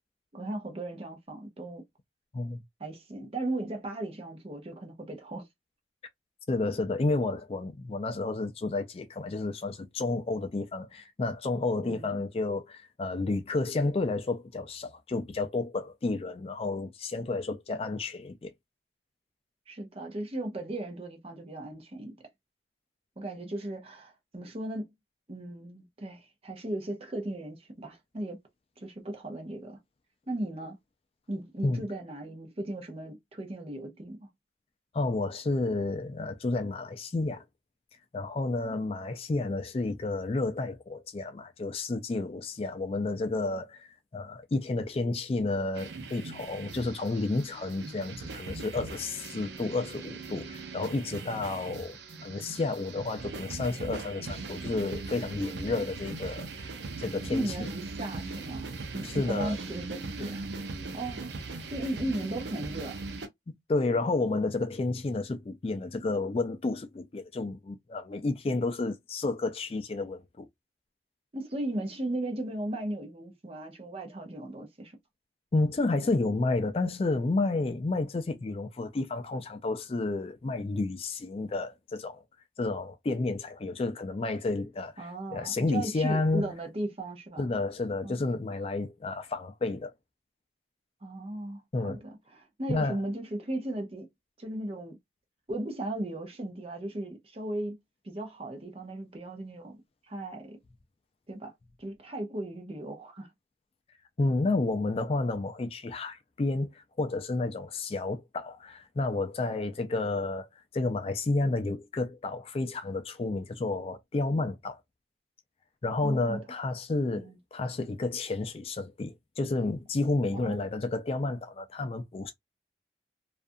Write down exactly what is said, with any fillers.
我看好多人这样放都哦，还行，但如果你在巴黎这样做，就可能会被偷。是的，是的，因为我我我那时候是住在捷克嘛，就是算是中欧的地方。那中欧的地方就呃旅客相对来说比较少，就比较多本地人，然后相对来说比较安全一点。是的，就是这种本地人多的地方就比较安全一点。我感觉就是怎么说呢？嗯，对，还是有一些特定人群吧。那也就是不讨论这个了。那你呢？你你住嗯，在哪里？你附近有什么推荐的旅游地吗？哦，我是呃住在马来西亚，然后呢，马来西亚呢是一个热带国家嘛，就四季如夏。我们的这个呃一天的天气呢，会从就是从凌晨这样子，可能是二十四度、二十五度，然后一直到可能下午的话，就可能三十二、三十三度，就是非常炎热的这个这个天气。一年如夏是吗？你你刚刚是的，提的这是哦，就一一年都很热。对，然后我们的这个天气呢是不变的，这个温度是不变的，就呃每一天都是这个区间的温度。那所以你们是那边就没有卖那种羽绒服啊，这种外套这种东西是吗？嗯，这还是有卖的，但是卖卖这些羽绒服的地方，通常都是卖旅行的这种这种店面才会有，就是可能卖这呃呃哦，行李就要去箱，冷的地方是吧？是的，是的，就是嗯，买来呃防备的。哦，好嗯，的。那有什那么就是推荐的地，就是那种我也不想要旅游胜地啦，就是稍微比较好的地方，但是不要就那种太，对吧？就是太过于旅游化。嗯，那我们的话呢，我们会去海边或者是那种小岛。那我在这个这个马来西亚呢，有一个岛非常的出名，叫做刁曼岛。然后呢，刁曼岛，它是嗯，它是一个潜水圣地，就是几乎每个人哦，来到这个刁曼岛呢，他们不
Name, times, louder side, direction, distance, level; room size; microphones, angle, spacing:
voice 1, 0.3-1.8 2.8-5.5 11.8-12.2 19.7-22.1 23.2-24.9 25.3-28.4 28.8-29.8 30.3-30.8 31.3-34.3 38.6-38.7 57.3-60.5 60.9-63.1 71.3-75.0 85.0-87.4 88.0-88.2 91.0-94.1 94.4-95.0 95.5-97.8 98.0-99.8 100.1-100.6 101.3-101.5 101.8-103.3 116.0-116.4 117.2-117.4 120.3-120.6, right 1 dB, 35° right, 0.7 m, -36 dB
voice 2, 6.5-18.5 31.6-31.8 34.9-37.4 38.1-56.5 57.0-57.4 59.0-59.6 63.5-70.5 75.5-82.2 82.6-86.5 87.4-89.9 91.7-92.0 92.7-93.0 104.2-110.5 110.7-114.8 115.8-122.3, left 3 dB, 35° left, 0.3 m, -31 dB
sound 1, 45.7-63.3, right 3 dB, 80° right, 0.6 m, -40 dB
2.5 x 2.3 x 2.6 m
head